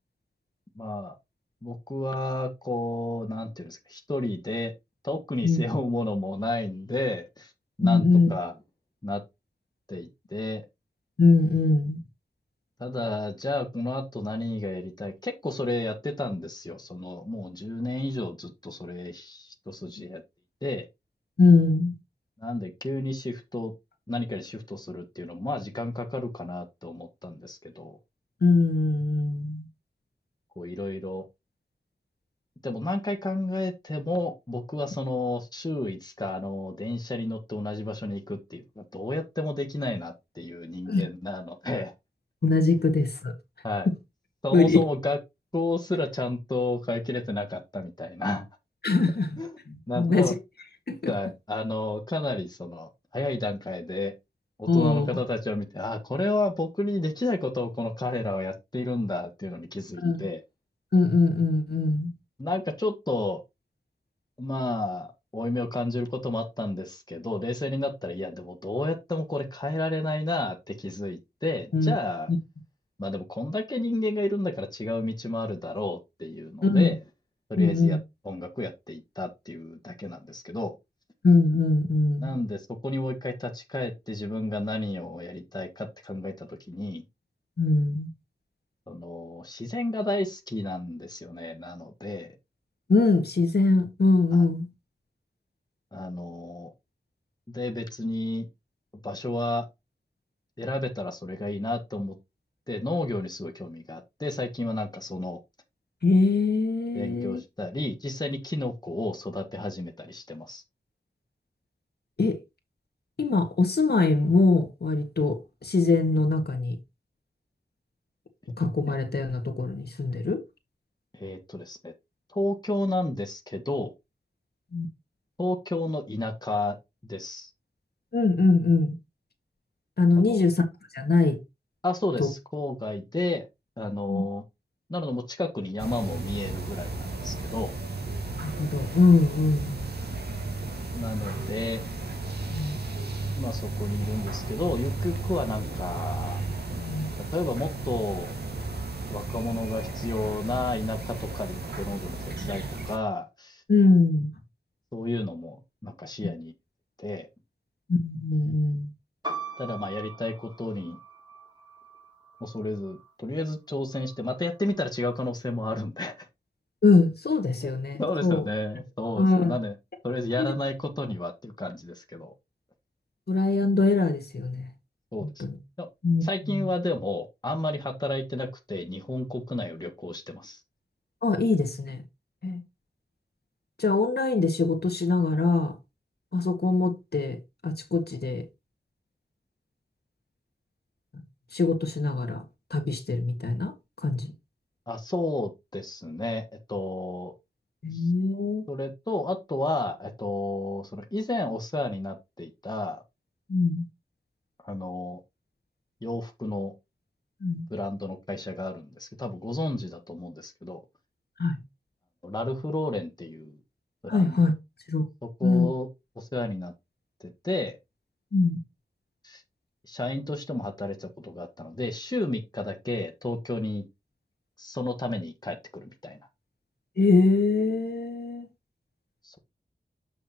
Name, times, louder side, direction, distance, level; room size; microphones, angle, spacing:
voice 1, 0.7-1.1 1.6-4.7 5.0-7.5 7.8-8.5 9.0-9.2 9.9-10.6 12.8-20.2 20.6-20.8 22.4-23.7 24.1-28.0 30.6-31.2 32.6-41.9 42.8-42.9 43.6-43.9 44.4-45.2 45.5-48.4 49.4-49.5 49.9-50.3 51.1-54.1 54.6-60.4 62.4-63.4 64.4-65.1 65.3-72.3 73.0-77.0 77.5-78.0 78.2-80.7 82.2-87.0 88.9-92.3 94.3-94.4 95.9-96.7 97.5-98.5 99.0-99.6 100.6-102.1 102.7-105.4 106.9-110.6 121.1-121.9 122.3-123.9 125.4-126.8 127.0-127.5 130.2-130.4 131.8-133.5 133.8-134.4 134.9-137.7 140.9-141.8 143.3-146.4 147.3-148.3 149.1-153.6 154.9-155.6 155.8-156.5 157.0-157.3 159.6-161.0 162.4-166.3 167.6-167.7 168.0-169.7 170.0-172.3 175.1-175.4 175.8-175.9 176.2-180.6 194.9-197.3 197.9-198.1 198.7-203.0 204.6-205.2 206.0-206.7 207.7-210.8 212.2-213.6 214.0-214.4 215.4-215.9 216.2-216.7 217.2-217.8 219.2-219.4 219.9-223.8 224.6-226.2 229.2-229.4, left 2 dB, 25° left, 1.6 m, -31 dB
voice 2, 7.8-8.3 11.2-12.0 20.0-20.1 21.4-21.9 28.4-29.7 40.9-41.0 42.4-43.3 44.5-44.8 48.8-49.4 49.7-50.3 50.9-51.1 54.7-55.1 60.0-60.3 60.9-62.1 71.7-71.9 72.3-72.4 76.6-76.9 77.6-78.0 81.2-82.3 87.6-88.1 92.9-94.7 106.0-107.4 112.2-112.4 113.2-116.8 118.6-120.4 124.7-124.9 128.1-129.0 130.0-130.6 130.9-131.4 132.2-132.3 134.1-134.2 138.4-139.7 142.5-142.8 146.8-147.1 153.7-154.3 156.2-156.3 157.9-158.9 166.8-168.5 169.2-169.5 170.4-170.5 173.3-174.7 175.2-175.6 176.0-176.7 181.2-182.0 182.4-182.6 183.8-185.7 186.3-187.4 187.6-188.4 191.5-192.4 192.7-193.7 194.0-194.3 197.8-198.6 203.5-203.8 207.4-207.7 211.4-211.6 214.1-214.5 214.9-215.0 215.4-215.7 218.3-218.6 227.0-228.5, left 3 dB, 70° left, 1.9 m, -22 dB
sound 1, 135.8-153.0, right 2 dB, 70° right, 1.9 m, -34 dB
sound 2, 159.2-163.1 163.9-164.6, right 3 dB, 25° right, 2.7 m, -41 dB
7.8 x 6.5 x 3.0 m
wide cardioid pair, 60°, 17 cm